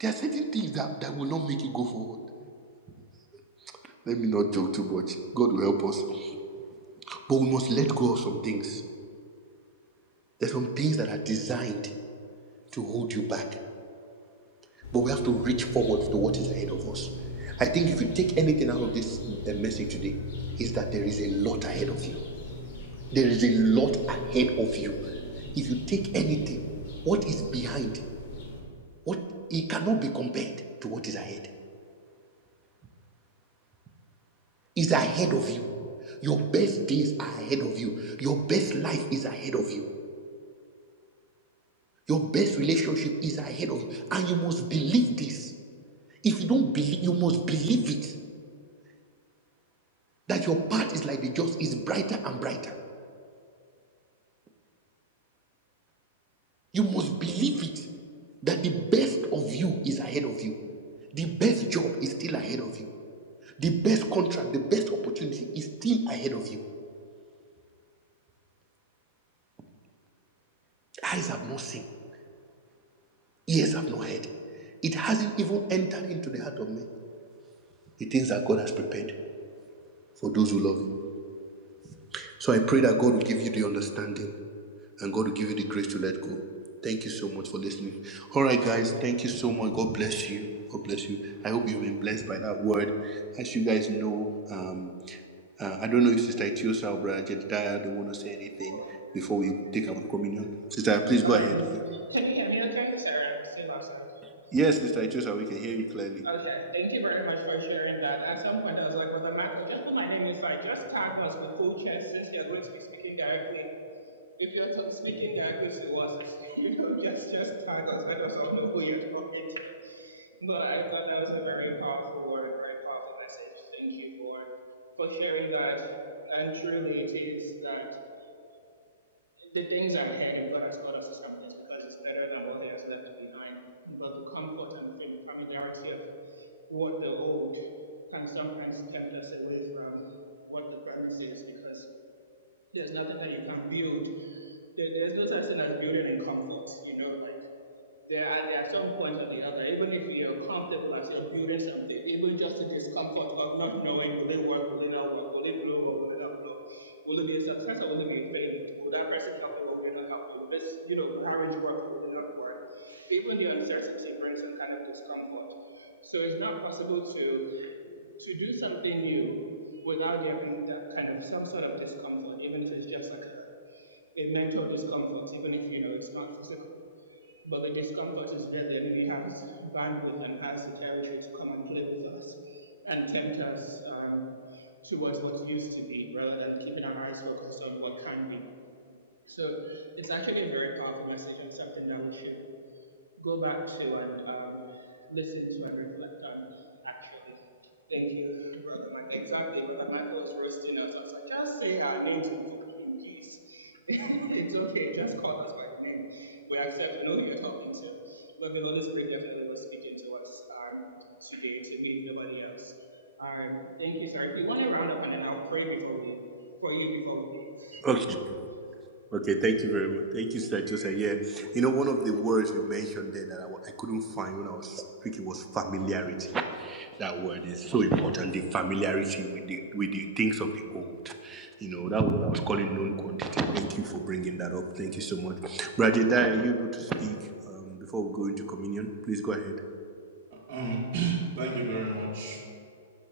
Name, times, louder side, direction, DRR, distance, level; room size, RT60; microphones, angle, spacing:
voice 1, 0.0-2.2 4.1-6.4 7.1-8.8 10.4-11.9 12.7-13.4 14.9-17.1 17.4-20.1 20.6-22.2 23.1-25.1 25.5-26.6 27.1-27.9 29.1-29.2 29.5-30.5 30.8-31.4 34.8-35.6 36.0-39.8 42.1-45.5 46.2-48.1 50.3-52.7 56.7-57.9 58.4-60.5 61.1-62.9 63.6-66.6 71.0-71.8 73.5-74.2 74.8-76.9 78.0-79.1 80.2-80.9 82.1-84.3 85.0-86.4 86.8-95.2 95.6-98.8 99.1-101.6 104.5-106.2 217.7-218.2 219.1-237.2 237.5-239.5, right 3 dB, 20° right, 5 dB, 0.5 m, -28 dB
sound 1, 14.8-28.6, left 1 dB, 55° left, 1.2 m, -38 dB
voice 2, 98.6-99.2 99.5-99.8 101.0-104.1 106.2-113.7 114.4-124.5 125.0-126.0 126.2-127.9 129.4-133.6 133.8-136.0 136.4-137.7 138.1-140.0 140.4-141.9 142.7-147.3 148.0-167.8 168.2-169.4 169.8-173.5 173.7-176.8 177.3-184.2 184.5-188.4 189.3-192.4 193.2-197.4 197.9-210.8 211.2-212.7 213.2-216.2 216.6-217.8 220.4-221.1, right 2 dB, 90° right, 4 dB, 0.5 m, -32 dB
voice 3, 240.3-242.4, right 3 dB, 45° right, -5 dB, 1.0 m, -31 dB
5.7 x 5.4 x 3.2 m, 2.5 s
figure-of-eight pair, 110°, 0 cm